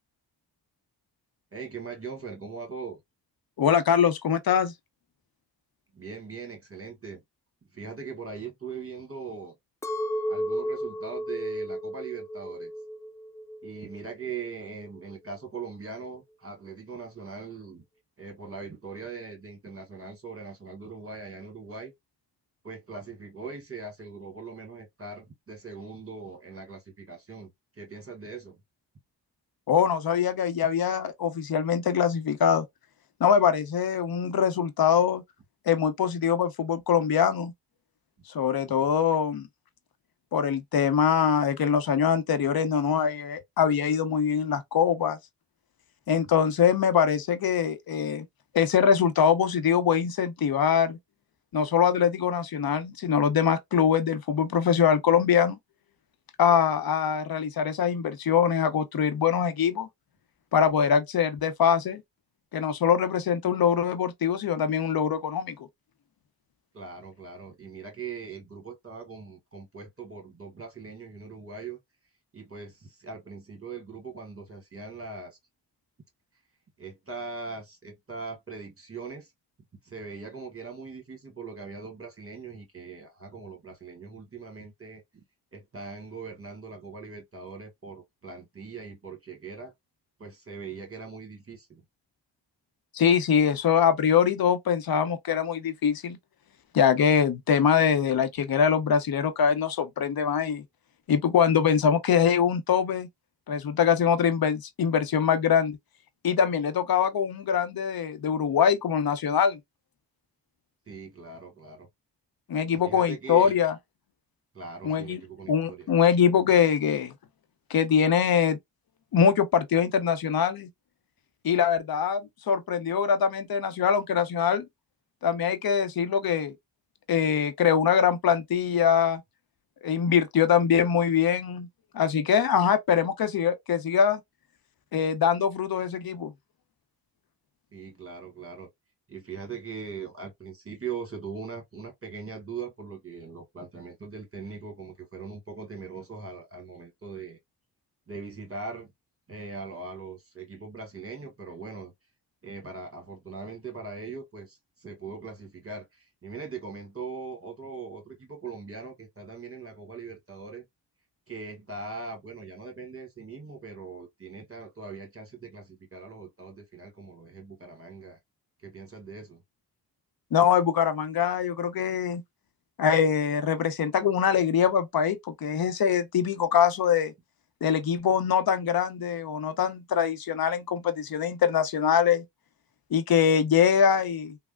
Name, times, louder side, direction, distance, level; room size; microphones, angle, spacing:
voice 1, 1.5-3.0 5.9-7.2 7.7-9.5 10.3-12.7 13.6-17.8 18.2-21.9 22.6-28.6 66.7-71.8 72.3-75.4 76.8-79.3 79.8-85.2 85.5-89.7 90.2-91.8 110.9-111.9 112.8-113.6 114.5-115.9 137.7-138.7 139.1-147.4 148.1-148.9 149.3-151.9 152.4-160.6 161.3-168.2 168.6-169.4, right 5 dB, 30° right, 1.5 m, -40 dB
voice 2, 3.6-4.7 29.7-32.6 33.2-35.2 35.7-37.5 38.3-39.5 40.3-45.2 46.1-48.3 48.5-51.0 51.5-55.6 56.4-59.9 60.5-62.0 62.5-65.6 92.9-96.2 96.7-100.6 101.1-103.1 103.5-105.8 106.2-109.6 112.5-113.7 114.8-115.2 115.5-117.1 117.7-118.6 119.1-120.7 121.4-124.7 125.2-126.5 127.1-129.2 129.8-131.7 131.9-134.2 134.9-136.3 170.3-172.2 172.8-177.1 177.6-182.2 182.9-184.4, left 7 dB, 55° left, 0.7 m, -23 dB
Chink clink, 9.8-14.1 14.6-15.1, equal, 5° left, 0.4 m, -33 dB
3.2 x 2.1 x 2.3 m
supercardioid pair, 40°, 43 cm